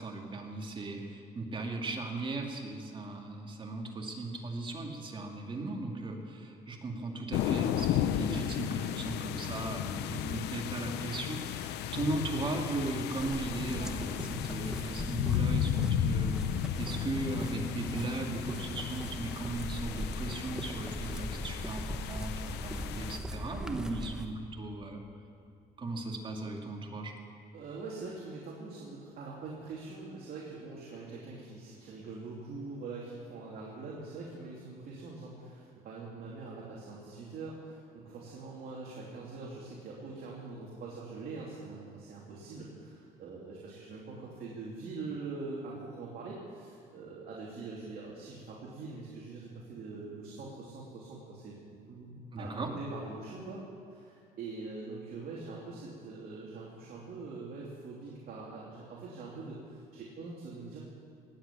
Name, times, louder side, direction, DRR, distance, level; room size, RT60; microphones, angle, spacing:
voice 1, 0.0-25.0 25.8-27.1 52.3-52.7, right 2 dB, 30° right, 1 dB, 2.4 m, -37 dB
Rain And Thunder In The Forest, 7.3-23.2, left 10 dB, 80° left, 0.7 m, -34 dB
sound 1, 13.2-24.3, equal, 5° right, 1.2 m, -40 dB
sound 2, 15.6-25.7, right 2 dB, 35° left, 3.5 m, -52 dB
voice 2, 27.5-51.5 51.9-53.6 53.9-60.8, right 3 dB, 60° right, -4 dB, 3.0 m, -43 dB
19.0 x 8.1 x 8.5 m, 2.5 s
cardioid pair, 110°, 17 cm